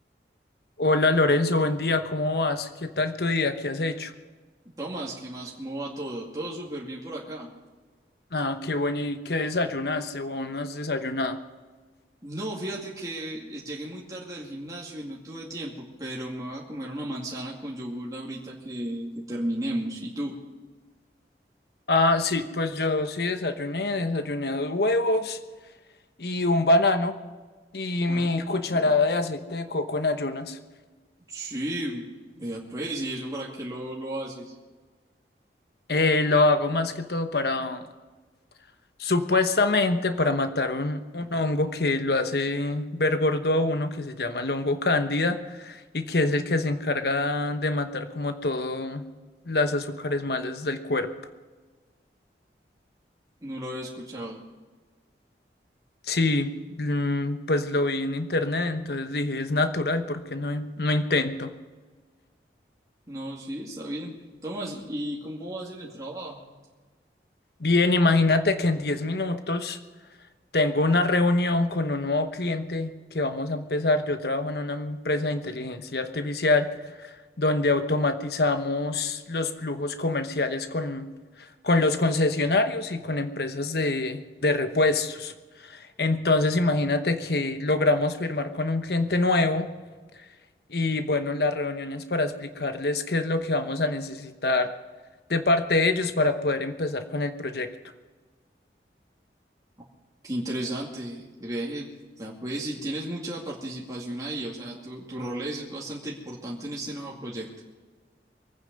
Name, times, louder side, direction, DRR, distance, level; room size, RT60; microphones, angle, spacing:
voice 1, 0.8-4.1 8.3-11.4 21.9-25.4 26.2-27.1 27.7-30.6 35.9-37.9 39.0-49.0 49.5-51.1 56.1-61.5 67.6-69.8 70.5-76.7 77.4-81.1 81.6-85.3 85.6-89.7 90.7-94.7 95.3-97.7, left 2 dB, 65° left, 9 dB, 1.0 m, -25 dB
voice 2, 4.8-7.5 12.2-20.4 28.1-28.3 28.7-28.9 31.3-32.0 32.3-34.5 53.4-54.4 63.1-64.1 64.4-66.5 100.2-107.5, right 1 dB, 20° right, -4 dB, 2.3 m, -34 dB
23.5 x 9.5 x 5.3 m, 1.4 s
head